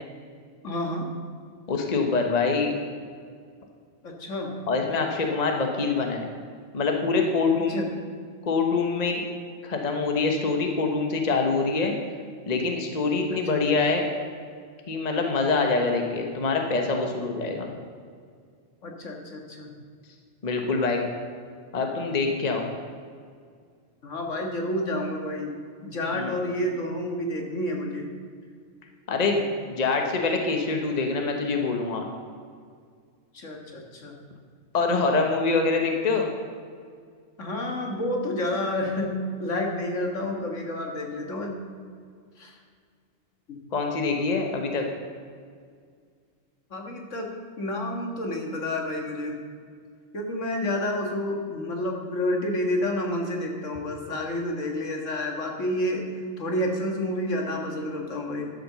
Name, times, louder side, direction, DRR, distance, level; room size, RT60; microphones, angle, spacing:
voice 1, 0.6-1.1 4.0-4.5 7.6-7.9 18.8-19.7 24.0-25.5 25.8-28.1 29.1-29.2 33.3-34.2 37.4-41.6 42.4-42.5 43.5-43.6 46.7-47.3 47.6-49.4 50.1-56.0 56.4-58.5, left 1 dB, 70° left, 1 dB, 2.0 m, -29 dB
voice 2, 1.7-2.7 4.7-6.3 6.7-7.8 8.4-9.3 9.6-11.9 12.5-14.0 14.9-17.7 20.4-21.1 21.7-22.7 26.1-26.3 29.1-32.1 34.7-36.3 43.7-44.9, left 4 dB, 35° left, 3 dB, 1.2 m, -25 dB
11.5 x 7.8 x 6.7 m, 2.1 s
omnidirectional pair, 1.4 m